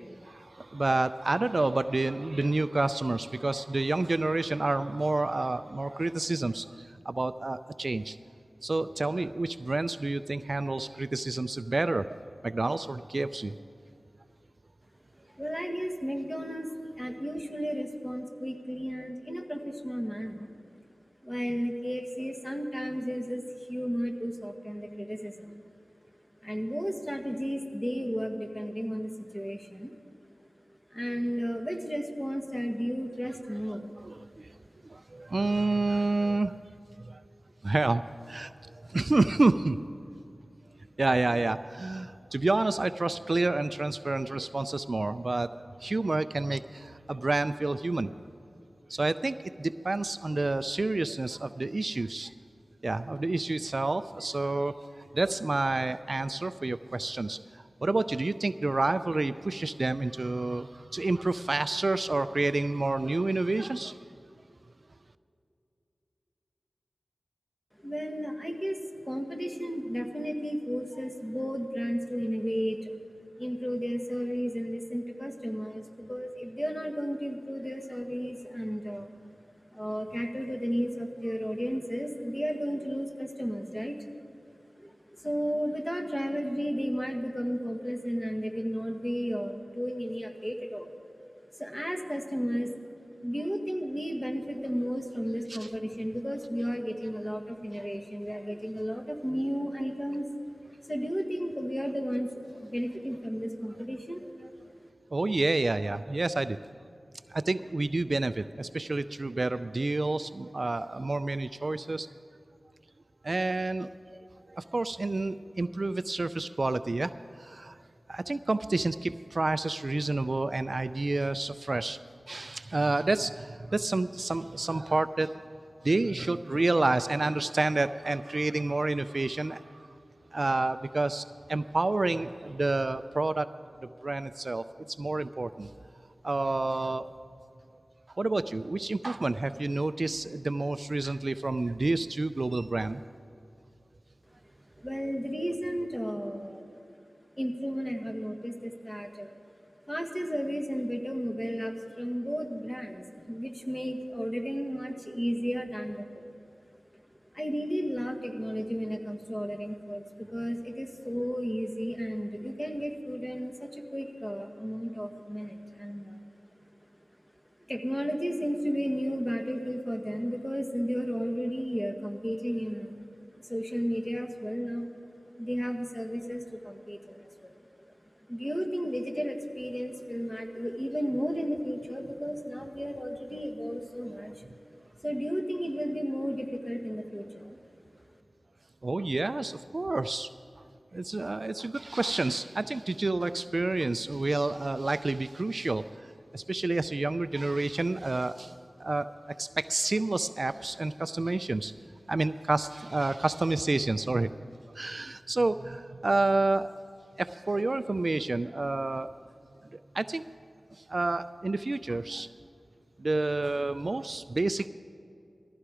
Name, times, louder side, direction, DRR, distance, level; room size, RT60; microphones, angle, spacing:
voice 1, 0.1-8.2 8.6-13.6 34.0-34.5 34.8-36.6 37.0-37.2 37.6-38.0 38.3-39.8 41.0-45.5 45.8-48.1 48.9-52.3 52.8-54.7 55.1-64.0 95.5-95.7 105.1-106.6 107.3-112.1 113.2-113.9 114.5-117.1 117.4-117.8 118.1-122.0 122.3-125.3 125.8-129.9 130.3-133.5 133.8-134.6 135.0-135.7 136.2-137.1 138.2-143.0 188.8-190.3 190.9-195.8 196.3-198.5 198.8-201.7 202.1-204.4 204.7-206.7 207.2-209.1 209.7-210.2 210.7-212.3 213.0-214.7, right 2 dB, 55° right, 12 dB, 0.4 m, -29 dB
voice 2, 15.2-20.5 21.2-25.6 26.4-30.0 30.9-33.9 67.8-68.8 69.0-72.9 73.4-79.1 79.7-84.0 84.7-91.0 91.5-92.7 93.2-100.3 100.7-104.2 144.8-146.8 147.4-149.3 149.8-156.2 157.3-166.2 167.7-173.0 173.4-174.9 175.4-177.7 178.3-184.4 185.0-187.6, equal, 15° left, 4 dB, 1.6 m, -33 dB
19.0 x 14.5 x 4.9 m, 2.5 s
wide cardioid pair, 50°, 0 cm